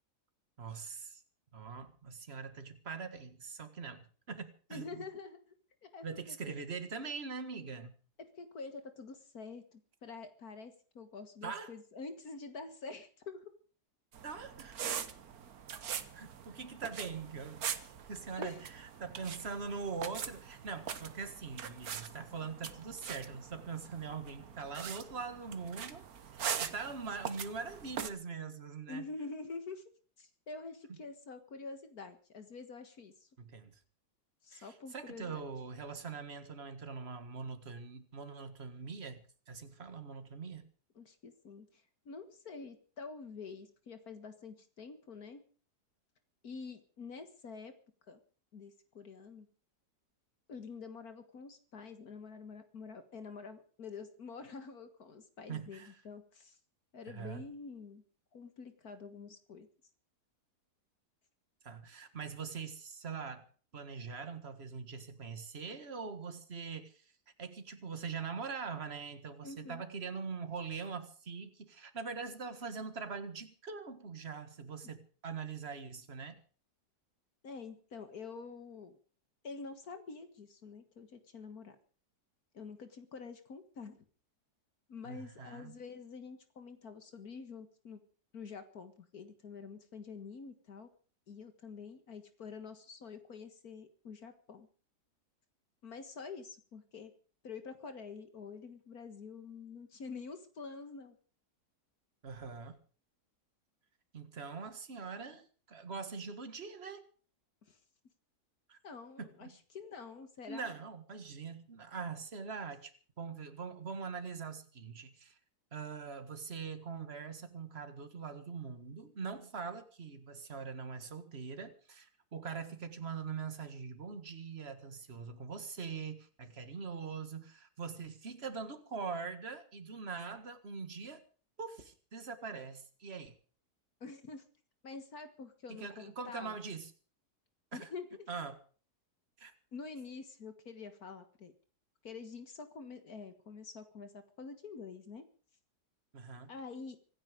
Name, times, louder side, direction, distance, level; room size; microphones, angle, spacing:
voice 1, 0.6-1.2 1.5-5.1 6.0-8.0 11.4-11.7 14.2-15.0 16.1-26.1 26.3-29.0 33.4-33.8 34.5-40.6 55.5-56.0 57.1-57.4 61.6-63.5 63.7-67.1 67.4-76.4 85.0-85.7 102.2-102.8 104.1-107.0 108.7-108.8 109.2-109.6 110.5-112.9 113.2-115.4 115.7-131.2 131.6-133.3 135.7-136.9 137.7-137.9 138.3-138.6 139.4-139.5 146.1-146.5, right 5 dB, 40° right, 1.9 m, -43 dB
voice 2, 4.7-5.4 5.8-6.4 8.2-13.5 18.4-18.6 28.9-29.8 30.2-33.3 34.4-35.4 41.0-45.4 46.4-47.8 48.1-48.2 48.5-49.5 50.5-56.6 56.9-58.0 58.3-59.7 69.4-69.9 77.4-79.0 79.4-81.8 82.5-84.0 84.9-88.0 88.3-90.9 91.3-94.7 95.8-97.1 97.4-101.2 107.6-107.8 108.8-110.7 134.0-134.4 134.8-136.6 137.7-138.3 139.7-141.5 142.0-145.3 146.5-147.0, left 4 dB, 65° left, 2.1 m, -47 dB
sound 1, 14.1-28.1, right 8 dB, 65° right, 1.5 m, -42 dB
25.5 x 9.9 x 5.1 m
omnidirectional pair, 1.7 m